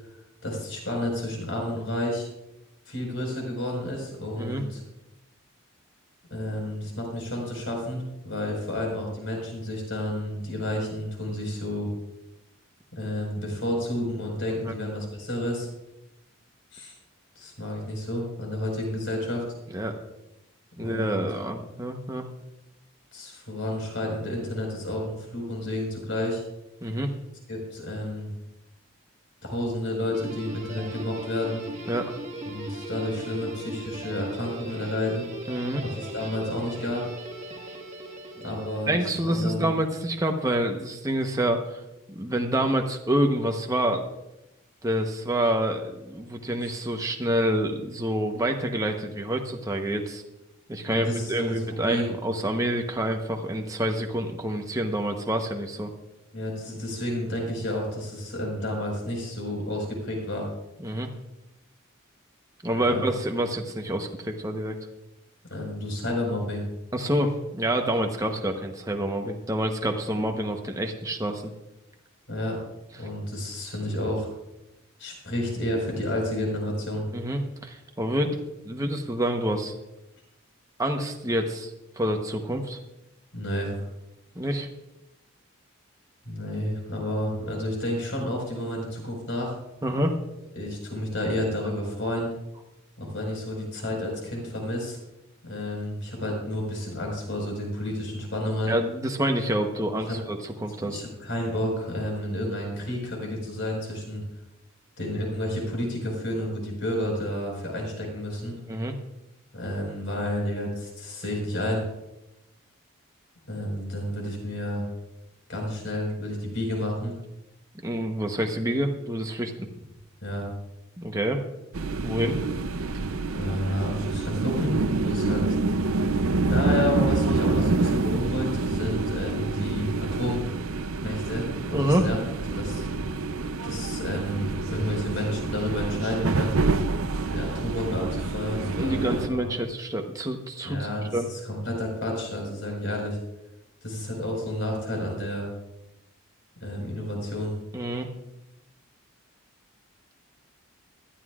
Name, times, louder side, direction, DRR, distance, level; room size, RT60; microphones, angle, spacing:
voice 1, 0.4-2.3 2.9-4.8 6.3-11.9 12.9-15.7 16.7-17.0 17.4-19.4 20.8-21.2 23.1-26.4 27.5-28.3 29.4-31.6 32.5-35.3 36.0-37.1 38.4-39.7 46.7-46.8 50.9-52.1 56.3-60.5 62.8-63.0 65.5-66.7 72.3-72.6 73.0-74.3 75.0-77.1 83.3-83.8 86.3-89.6 90.5-92.3 93.0-95.0 95.4-98.7 100.1-100.2 100.8-104.2 105.0-108.6 109.5-111.8 113.5-114.9 115.5-117.1 120.2-120.5 123.3-124.7 125.0-125.5 126.5-130.4 131.0-132.2 132.5-132.9 133.6-136.6 137.3-139.5 140.6-143.2 143.8-145.5 146.6-147.5, left 1 dB, 60° left, 0 dB, 5.1 m, -30 dB
voice 2, 20.8-22.3 26.8-27.1 31.9-32.2 35.5-35.8 38.4-38.5 38.9-41.8 42.1-44.1 44.8-50.2 50.7-55.9 60.8-61.1 62.6-64.7 66.9-71.5 77.1-78.4 78.6-79.7 80.8-81.7 82.0-82.8 84.3-84.7 89.8-90.2 98.7-101.0 108.7-109.0 117.8-119.7 121.0-121.4 122.0-122.4 131.7-132.1 138.8-141.3 147.7-148.1, right 1 dB, 15° right, 3 dB, 1.0 m, -27 dB
Guitar, 30.1-39.4, right 1 dB, 30° right, 1.6 m, -39 dB
sound 1, 121.7-139.3, right 3 dB, 85° right, 0.7 m, -27 dB
21.0 x 13.0 x 2.5 m, 0.91 s
head